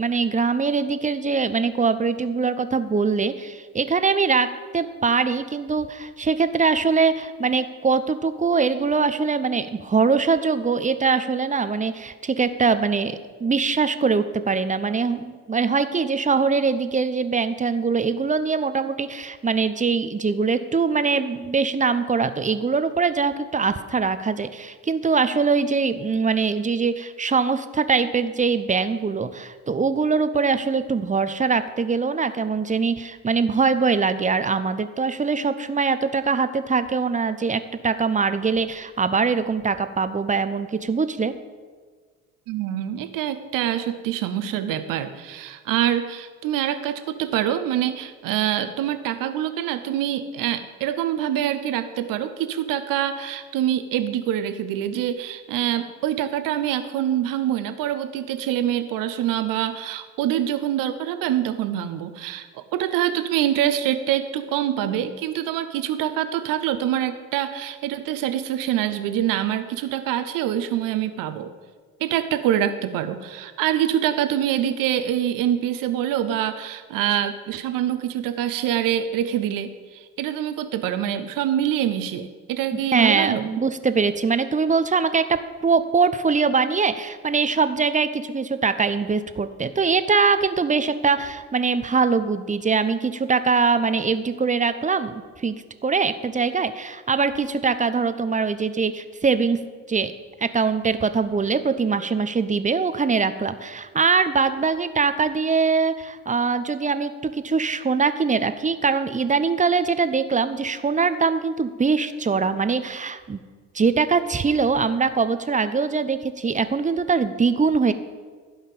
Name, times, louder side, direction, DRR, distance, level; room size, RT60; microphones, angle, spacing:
voice 1, 0.0-41.3 82.7-95.6 95.8-99.6 99.9-100.1 100.4-113.4 113.7-117.9, right 5 dB, 20° right, 11 dB, 0.8 m, -22 dB
voice 2, 42.5-71.5 72.0-83.5, right 11 dB, 60° right, 10 dB, 1.0 m, -25 dB
15.0 x 5.6 x 7.1 m, 1.5 s
figure-of-eight pair, 50°, 37 cm